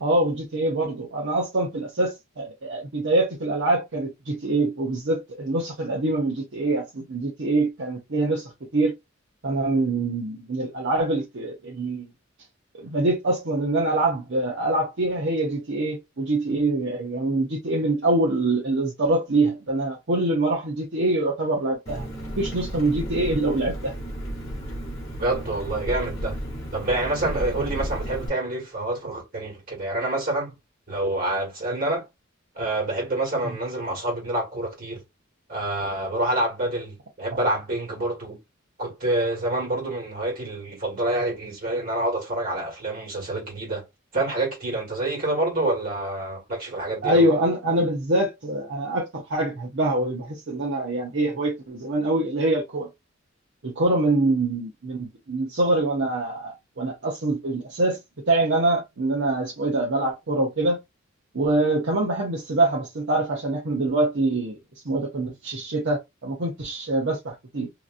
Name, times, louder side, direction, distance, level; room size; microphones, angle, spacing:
voice 1, 0.0-8.9 9.4-12.1 12.8-22.1 22.4-23.9 27.6-27.7 47.0-52.9 53.6-58.0 58.3-60.8 61.3-64.6 64.8-67.7, right 2 dB, 65° right, 0.8 m, -24 dB
Engine, 21.9-28.3, equal, 30° left, 1.3 m, -33 dB
voice 2, 25.2-26.4 26.7-30.6 30.9-32.1 32.6-35.0 35.5-38.4 38.8-43.8 44.1-47.3, right 2 dB, 45° right, 1.7 m, -27 dB
2.9 x 2.6 x 2.4 m
head